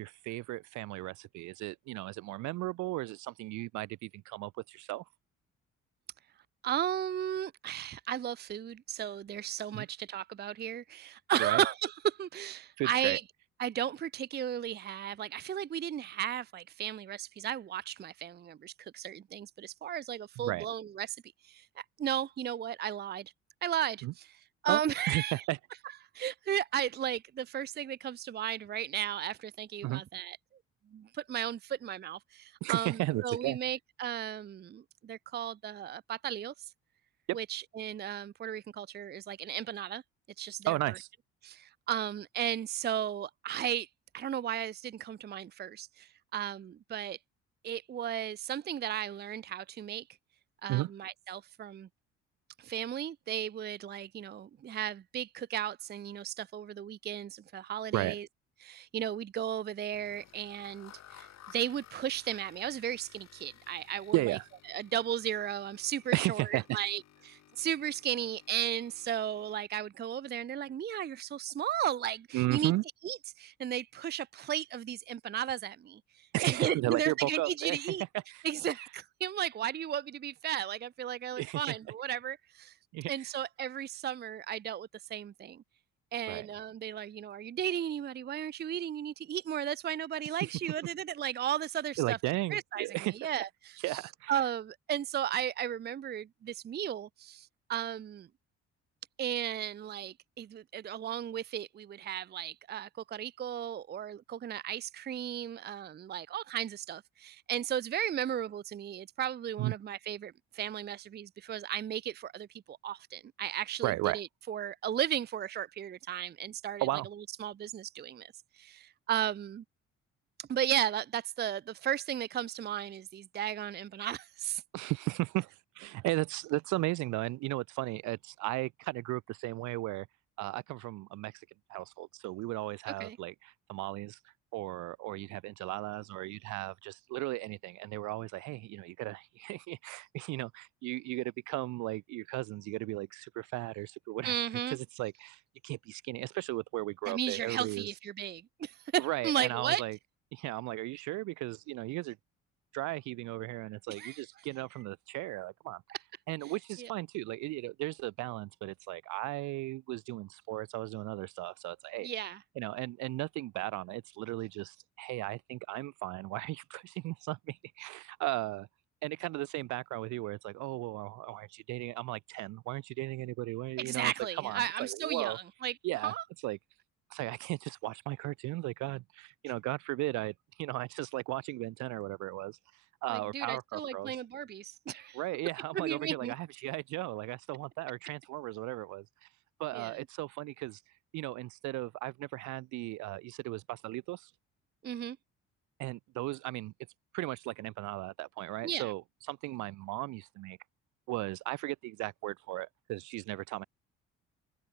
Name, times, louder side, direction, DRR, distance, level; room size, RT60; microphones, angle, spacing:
voice 1, 0.0-5.0 9.7-9.9 11.4-11.6 12.8-13.2 20.4-20.7 24.0-24.1 24.7-24.8 25.1-25.6 29.8-30.0 32.6-33.6 37.3-37.4 40.7-41.1 50.7-50.9 57.9-58.2 64.1-64.5 66.1-66.9 72.3-72.8 76.3-77.8 78.1-78.5 81.4-81.8 82.9-83.3 86.3-86.5 90.4-90.5 92.0-93.3 93.8-94.4 109.6-109.7 113.8-114.2 116.8-117.1 124.7-130.1 130.4-134.2 134.5-144.3 144.7-147.9 149.0-150.0 150.3-152.2 152.7-155.8 156.3-162.1 162.5-168.7 169.0-175.4 175.8-176.1 176.4-176.6 177.1-182.6 183.0-184.2 185.1-189.0 189.6-190.8 191.1-194.3 195.8-196.7 197.1-199.0 199.3-200.6 201.1-203.6, right 19 dB, 80° right, 1.7 m, -35 dB
voice 2, 6.6-13.2 13.6-21.2 21.5-21.6 22.0-23.3 23.6-24.3 24.6-25.4 26.1-30.4 30.9-36.5 37.3-40.0 40.4-40.8 41.4-43.9 44.1-47.2 47.6-50.0 50.6-51.9 52.6-58.2 58.6-64.1 64.7-72.7 73.0-76.0 76.4-78.0 78.4-82.7 83.1-85.6 86.1-92.2 92.5-93.5 93.9-94.0 94.3-98.3 99.2-116.9 117.4-118.3 118.6-119.6 120.4-124.6 133.0-133.2 144.2-144.8 147.1-149.8 154.0-154.2 156.8-156.9 162.0-162.4 173.8-175.7 176.0-176.2 183.1-185.2 185.7-186.3 189.7-190.0 194.8-195.2 198.6-198.9, right 10 dB, 35° right, 0.5 m, -35 dB
sound 1, 59.9-69.6, left 12 dB, 65° left, 5.0 m, -58 dB
open air
supercardioid pair, 80°, 29 cm